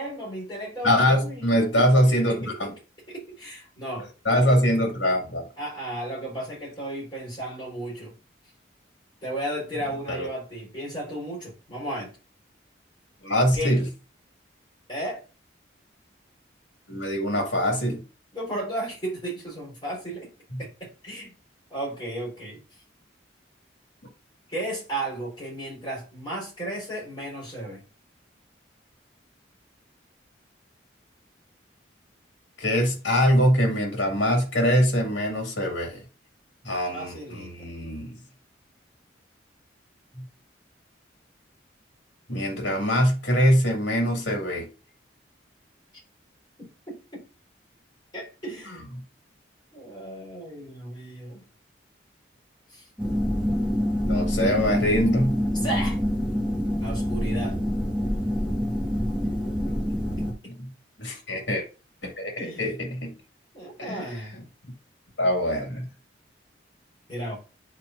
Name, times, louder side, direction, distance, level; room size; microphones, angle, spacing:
voice 1, 0.0-1.9 2.2-2.7 3.1-4.1 5.6-8.1 9.2-12.1 13.5-13.7 14.9-15.2 18.3-20.3 20.6-21.3 21.7-22.6 24.5-27.8 36.9-37.5 46.6-47.2 48.1-48.9 49.7-51.4 52.7-52.8 55.6-56.0 56.8-57.6 59.7-59.8 60.2-60.5 62.4-62.7 63.5-64.4 67.1-67.4, right 1 dB, 25° left, 4.3 m, -34 dB
voice 2, 0.8-2.7 4.3-5.5 10.1-10.3 13.2-13.9 16.9-18.0 20.5-20.6 32.6-36.0 36.6-38.2 40.2-40.3 42.3-44.7 54.0-55.4 60.6-60.7 61.0-61.6 62.0-63.1 63.8-64.0 65.2-65.9, equal, 80° left, 2.2 m, -23 dB
sound 1, 53.0-60.3, equal, 5° right, 1.6 m, -26 dB
10.5 x 4.4 x 2.7 m
head